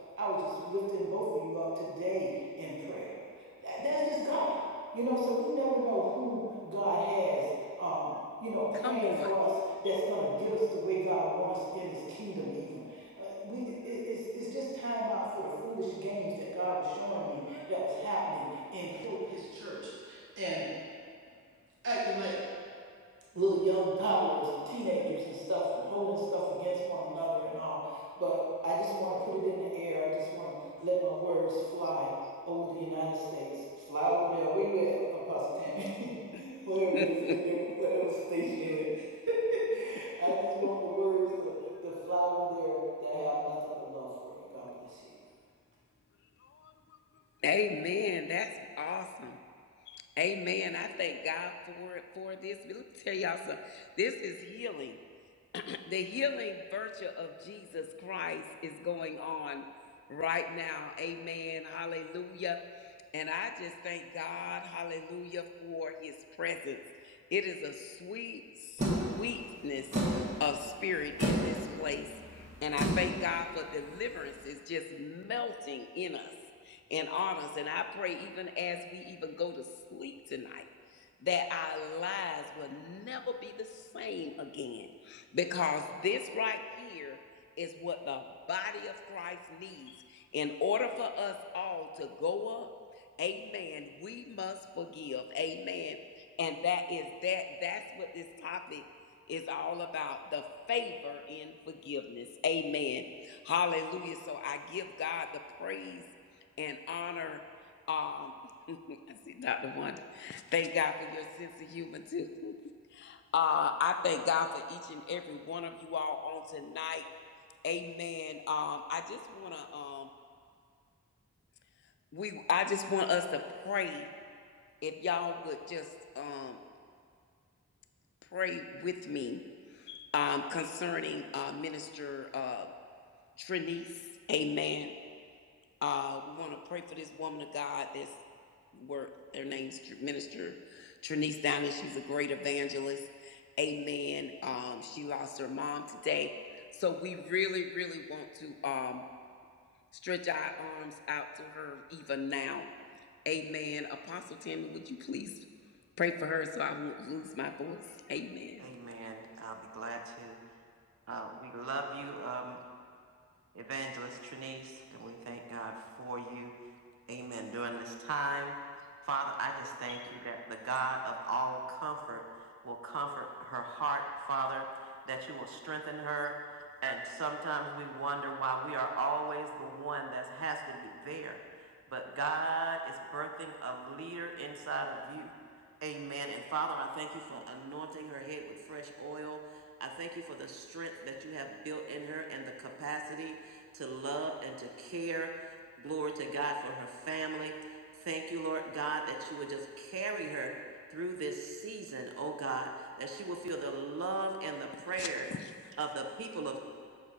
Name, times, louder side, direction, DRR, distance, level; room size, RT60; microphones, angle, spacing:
voice 1, 0.2-2.3 2.6-3.1 3.6-4.6 4.9-7.5 7.8-9.5 9.8-20.7 21.8-22.3 23.3-27.8 28.2-32.1 32.5-33.5 33.9-36.1 36.4-41.5 41.8-44.9, right 1 dB, 65° right, -5 dB, 1.3 m, -32 dB
voice 2, 8.8-9.3 36.3-36.4 36.9-37.6 40.3-40.4 40.6-40.7 46.4-46.7 47.4-48.5 48.8-49.4 49.9-55.0 55.5-59.6 60.1-62.6 63.1-66.8 67.0-76.3 76.7-79.6 79.9-80.6 81.2-87.2 87.6-92.7 93.2-96.0 96.4-98.8 99.3-105.3 105.6-106.0 106.6-107.4 107.9-108.3 108.7-112.6 112.9-117.0 117.6-120.1 122.1-124.1 124.8-125.9 126.2-126.6 128.3-129.4 129.8-132.7 133.4-134.0 134.3-134.9 135.8-138.1 138.7-146.3 146.8-149.0 150.0-152.7 153.3-155.3 156.0-158.7 169.9-170.1 205.0-205.4, left 6 dB, 55° left, 9 dB, 0.3 m, -35 dB
Car Door Opening A, 68.8-74.4, right 1 dB, 35° right, 1.6 m, -34 dB
voice 3, 158.6-160.4 161.1-162.6 163.5-166.5 167.1-168.6 169.0-176.4 176.8-181.4 181.9-185.3 185.8-195.3 195.8-200.5 200.9-205.3 205.8-206.6, right 3 dB, 80° right, 5 dB, 0.6 m, -37 dB
6.4 x 5.0 x 5.2 m, 2.2 s
head